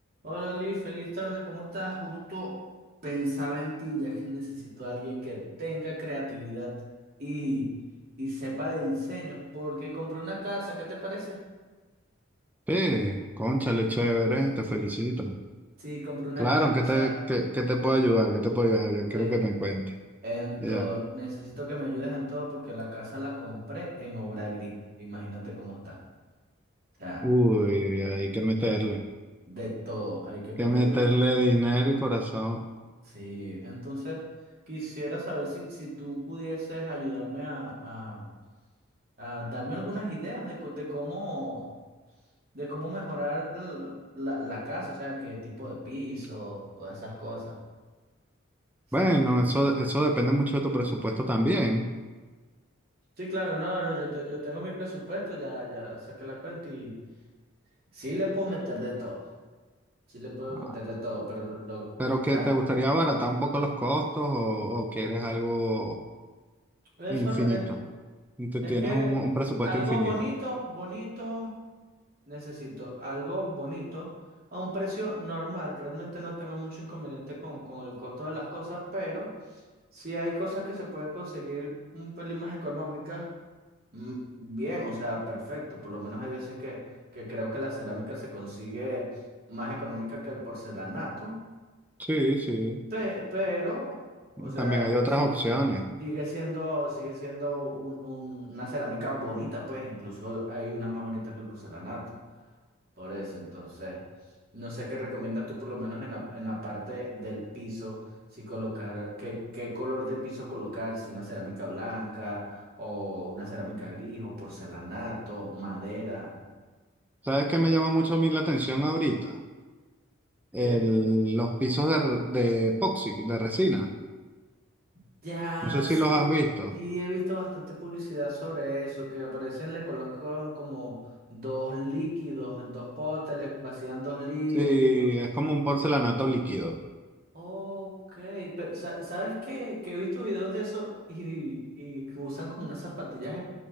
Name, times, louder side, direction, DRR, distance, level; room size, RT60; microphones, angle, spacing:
voice 1, 0.2-2.6 3.0-6.8 7.2-7.7 8.2-11.4 15.8-17.1 19.1-19.3 20.2-26.0 27.0-27.2 29.5-31.1 33.0-34.2 34.7-38.3 39.2-41.7 42.5-47.6 49.0-49.1 53.2-57.0 57.9-59.2 60.1-61.9 62.3-62.5 67.0-67.7 68.6-69.2 69.6-71.6 72.3-74.1 74.5-79.6 79.9-83.3 83.9-86.8 87.1-89.1 89.5-91.4 92.9-94.0 94.4-95.3 96.0-102.2 103.0-104.0 104.5-108.0 108.3-116.3 120.6-120.8 125.2-126.2 126.7-131.0 131.3-134.7 137.3-143.4, equal, 45° right, -6 dB, 3.3 m, -35 dB
voice 2, 12.7-15.3 16.4-19.9 20.6-20.9 27.2-29.0 30.6-32.6 48.9-51.9 60.5-60.8 62.0-66.0 67.1-67.6 68.4-70.1 92.0-92.8 94.4-95.9 117.2-119.4 120.5-123.9 125.6-126.7 134.5-136.8, right 1 dB, 10° right, 2 dB, 0.7 m, -26 dB
9.4 x 5.1 x 6.9 m, 1.3 s
head